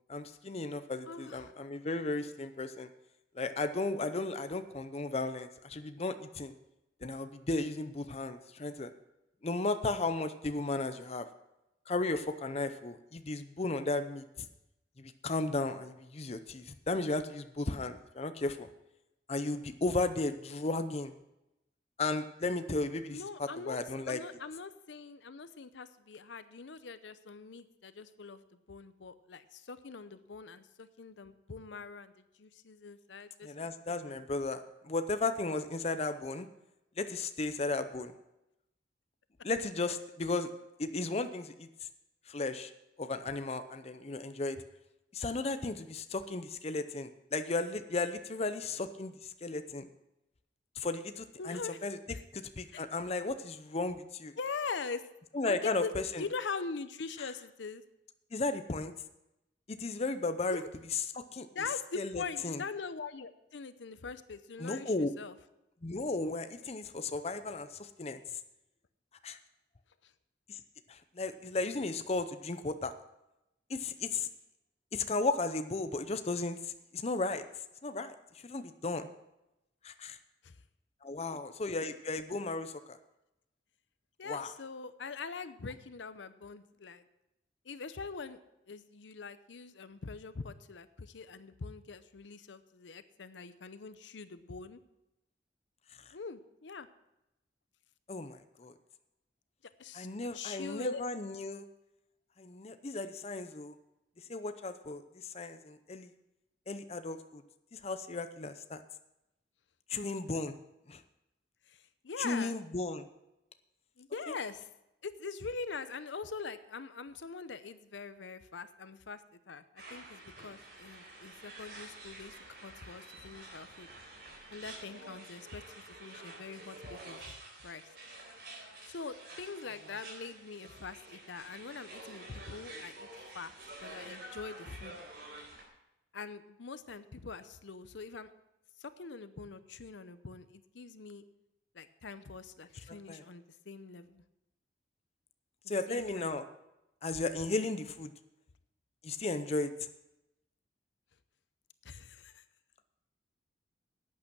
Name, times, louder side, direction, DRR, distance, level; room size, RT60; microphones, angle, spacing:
voice 1, 0.1-2.9 3.3-6.5 7.0-8.9 9.4-11.3 11.9-14.2 15.0-18.7 19.3-21.1 22.0-24.2 33.4-36.5 37.0-38.1 39.4-40.5 40.8-41.7 42.3-42.7 43.0-44.6 45.1-49.1 49.4-49.9 50.8-52.0 52.3-54.3 55.3-56.2 57.2-57.3 58.3-58.9 59.7-60.6 60.9-61.5 62.0-62.6 64.6-65.1 65.8-68.2 69.2-69.4 70.5-70.6 70.9-72.9 73.7-74.3 74.9-76.6 76.9-77.4 77.8-78.2 78.4-79.1 79.8-80.2 81.0-83.0 84.2-84.5 98.1-98.7 99.9-101.6 102.4-103.7 104.3-106.1 106.7-107.4 107.7-108.8 109.9-110.6 110.9-111.0 112.2-113.1 143.1-143.2 145.7-146.4 147.0-148.1 149.0-149.7, left 3 dB, 35° left, 10 dB, 0.6 m, -35 dB
voice 2, 1.1-1.5 23.1-23.8 24.1-33.7 51.4-51.8 52.1-52.2 52.7-52.8 54.4-55.1 55.4-55.9 56.2-57.8 60.5-60.7 61.5-65.3 70.0-70.1 80.4-80.6 84.2-87.0 87.6-88.4 88.7-94.8 96.1-96.9 99.8-100.1 100.3-101.0 111.7-112.5 114.0-114.7 115.0-123.9 124.5-127.4 127.6-127.9 128.8-133.1 133.3-133.5 133.8-135.0 136.1-138.3 138.8-141.2 141.7-144.2 145.6-146.3 151.8-152.4, left 4 dB, 90° left, 13 dB, 0.7 m, -43 dB
sound 1, 119.8-135.6, right 2 dB, 60° right, 4.0 m, -49 dB
12.0 x 8.7 x 6.0 m, 0.89 s
head